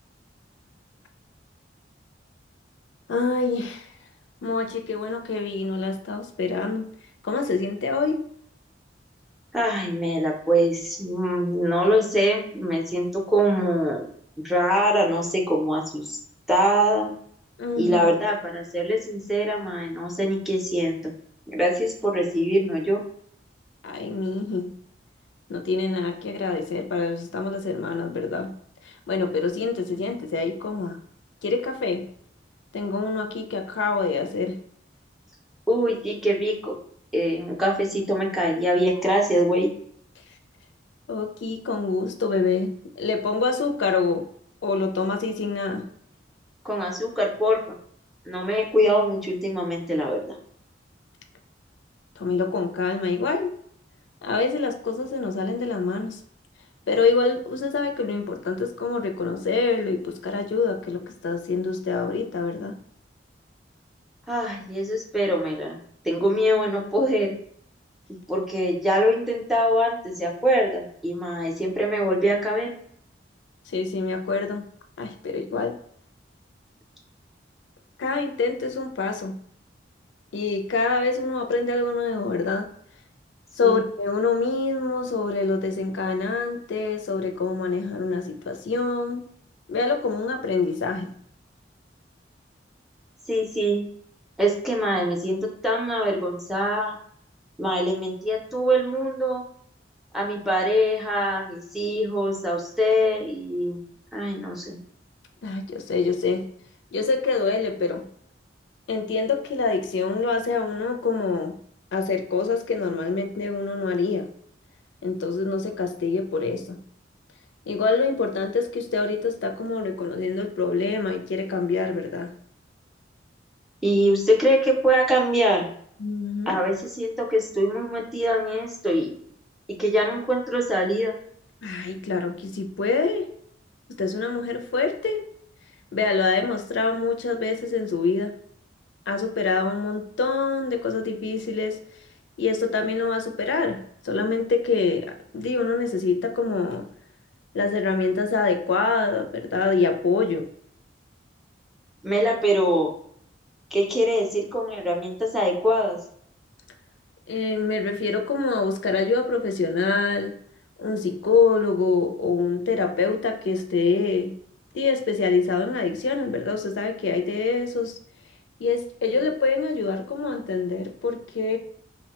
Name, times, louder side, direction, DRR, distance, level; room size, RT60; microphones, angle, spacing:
voice 1, 3.1-3.9 4.4-6.9 7.2-8.2 17.6-18.1 23.8-24.7 25.5-28.5 29.1-31.0 31.4-32.1 32.7-34.6 41.1-44.2 44.6-45.8 52.2-53.5 54.2-56.2 56.9-62.8 73.7-74.7 75.0-75.7 78.0-79.4 80.3-82.7 83.6-89.2 89.7-91.1 105.4-106.5 106.9-108.0 108.9-111.5 111.9-114.3 115.0-116.8 117.7-122.3 126.0-126.6 131.6-133.3 134.0-135.3 135.9-138.3 139.1-141.8 142.4-143.8 144.0-146.9 147.5-150.5 157.3-160.3 160.8-164.3 164.7-167.9 168.6-171.6, left 4 dB, 85° left, 6 dB, 0.4 m, -25 dB
voice 2, 9.5-14.1 14.4-16.2 16.5-17.1 17.8-21.1 21.5-23.0 35.7-36.8 37.1-39.7 46.6-47.8 48.3-50.4 64.3-65.8 66.0-67.3 68.3-72.7 83.6-83.8 93.3-93.8 94.4-97.0 97.6-99.4 100.1-103.8 104.1-104.8 123.8-125.7 126.5-129.1 129.8-131.1 152.0-152.9 153.7-156.0, equal, ahead, -1 dB, 0.5 m, -23 dB
2.9 x 2.1 x 2.8 m, 0.62 s
head